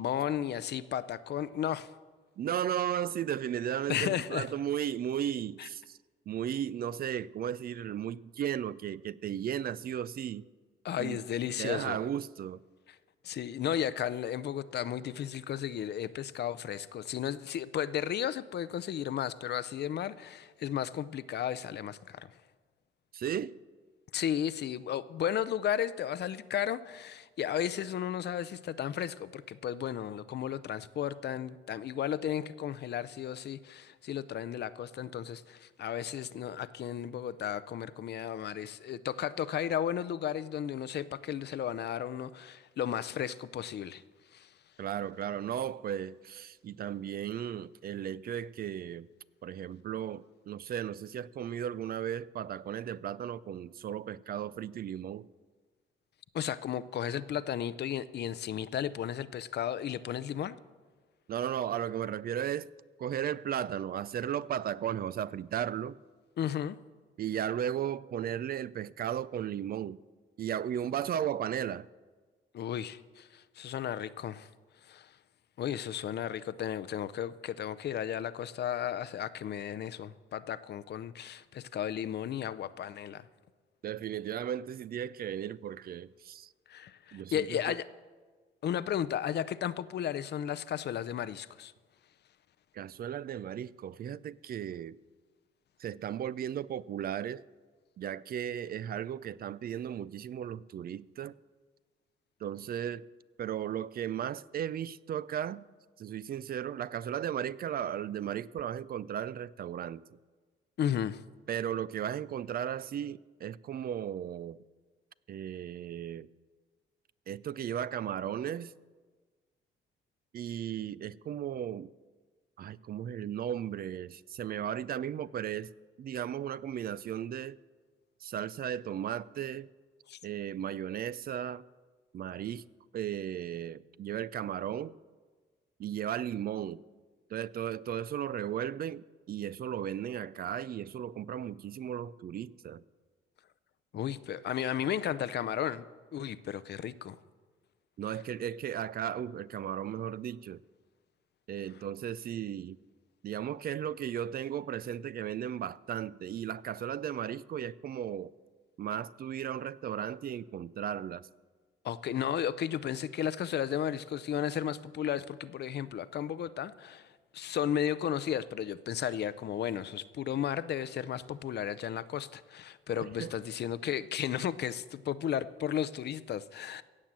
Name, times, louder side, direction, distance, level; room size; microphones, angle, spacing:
voice 1, 0.0-1.9 3.9-4.5 5.6-5.7 10.8-12.0 13.2-22.3 24.1-44.0 44.3-44.5 56.3-60.6 66.4-66.8 72.5-74.5 74.9-75.1 75.6-83.3 86.7-87.9 88.6-91.7 110.8-111.2 130.1-130.2 143.9-145.8 146.1-147.2 161.8-176.8, left 10 dB, 55° left, 0.6 m, -34 dB
voice 2, 2.4-6.0 6.3-10.4 11.0-11.2 11.6-12.6 23.1-23.6 44.8-49.1 49.4-55.3 61.3-62.7 63.0-66.0 67.2-70.0 70.4-71.9 83.8-86.5 87.1-87.8 92.7-95.0 95.8-97.4 98.0-101.3 102.4-103.1 103.4-105.7 106.0-110.0 111.5-114.6 115.3-116.3 117.3-118.7 120.3-121.9 122.6-125.7 126.0-127.6 128.2-129.7 130.2-131.6 132.1-132.6 132.9-134.9 135.8-136.8 137.3-142.8 148.0-150.6 151.5-152.8 153.2-158.3 158.8-161.3 173.2-173.3, right 10 dB, 50° right, 0.4 m, -35 dB
16.5 x 7.5 x 7.4 m
cardioid pair, 90°, 20 cm